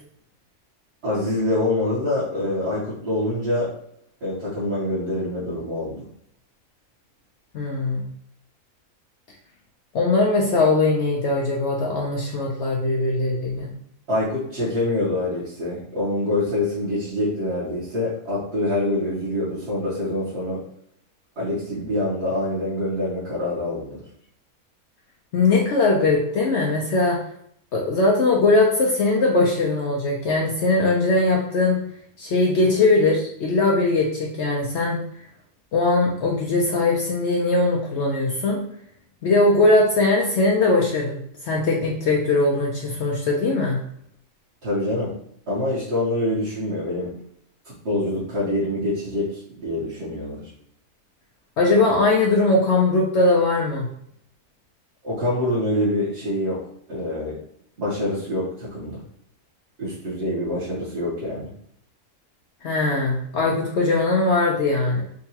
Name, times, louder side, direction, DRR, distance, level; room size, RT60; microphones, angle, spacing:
voice 1, 1.0-3.7 4.2-6.0 14.1-20.6 21.4-24.0 44.6-45.2 45.5-47.1 47.6-50.5 55.0-56.6 56.9-57.4 57.8-59.0 59.8-61.5, left 1 dB, 50° right, -8 dB, 1.1 m, -25 dB
voice 2, 7.5-8.1 9.9-13.7 25.3-27.2 27.7-31.8 32.2-35.0 35.7-38.6 39.2-41.2 41.4-43.8 51.6-53.9 62.6-65.0, left 2 dB, 65° left, -2 dB, 0.7 m, -20 dB
3.7 x 2.3 x 2.8 m, 0.69 s
omnidirectional pair, 1.6 m